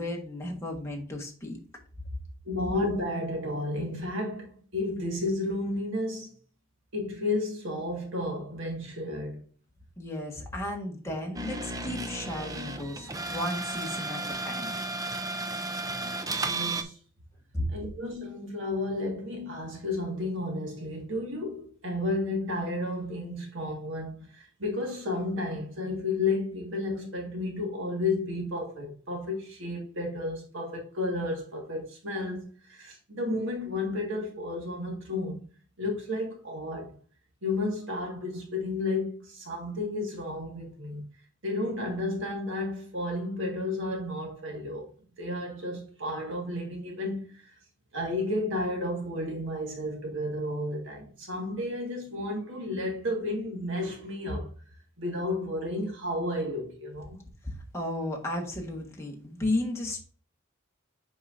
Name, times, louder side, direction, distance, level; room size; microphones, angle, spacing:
voice 1, 0.0-1.6 10.0-14.7 15.9-16.2 17.5-17.6 57.7-60.0, left 1 dB, 15° left, 1.5 m, -34 dB
voice 2, 2.5-6.3 6.9-9.4 16.4-17.0 17.7-35.4 35.8-37.0 37.4-41.0 41.4-44.9 45.2-47.5 47.9-54.5 55.0-57.2, left 2 dB, 65° right, 1.9 m, -32 dB
sound 1, 11.3-16.8, right 2 dB, 15° right, 0.5 m, -33 dB
7.7 x 4.8 x 2.6 m
head